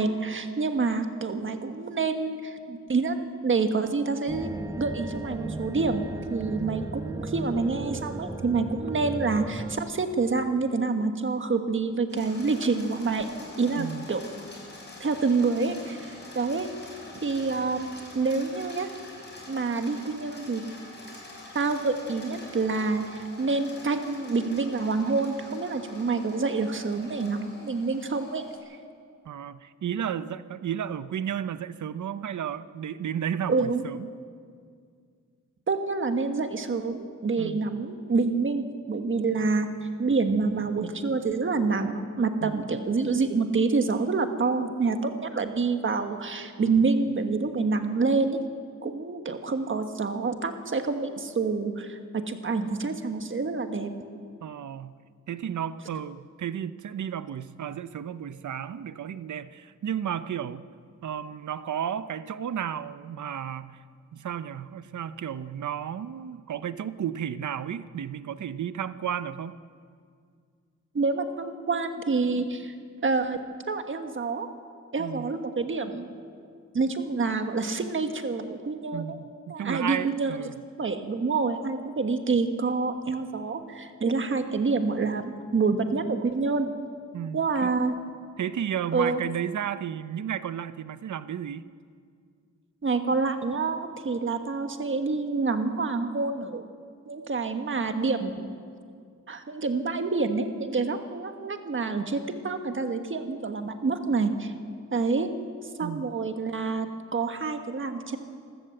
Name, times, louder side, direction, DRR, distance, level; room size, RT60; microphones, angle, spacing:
voice 1, 0.0-4.5 4.8-13.3 13.6-14.3 15.0-16.7 17.2-17.9 18.1-18.9 19.5-20.6 21.5-28.4 33.5-33.8 35.7-48.4 48.8-53.9 70.9-72.7 73.0-73.4 73.7-74.5 74.9-76.1 76.7-79.1 79.5-80.4 80.8-86.7 87.3-87.9 88.9-89.2 92.8-96.6 97.1-98.6 99.3-104.5 104.9-105.3 105.8-108.2, right 4 dB, 40° right, 7 dB, 1.5 m, -27 dB
sound 1, 4.3-9.8, right 2 dB, 10° right, 0.9 m, -35 dB
sound 2, 12.1-28.6, left 1 dB, 35° left, 5.4 m, -46 dB
voice 2, 13.8-14.1 29.2-34.1 37.4-37.7 42.4-42.6 54.4-55.0 55.3-60.6 61.0-63.8 64.1-69.6 75.0-75.3 78.9-80.5 87.1-87.7 88.4-91.7 105.8-106.1, right 9 dB, 70° right, 14 dB, 0.7 m, -33 dB
26.5 x 13.5 x 7.8 m, 2.1 s
wide cardioid pair, 170°, 31 cm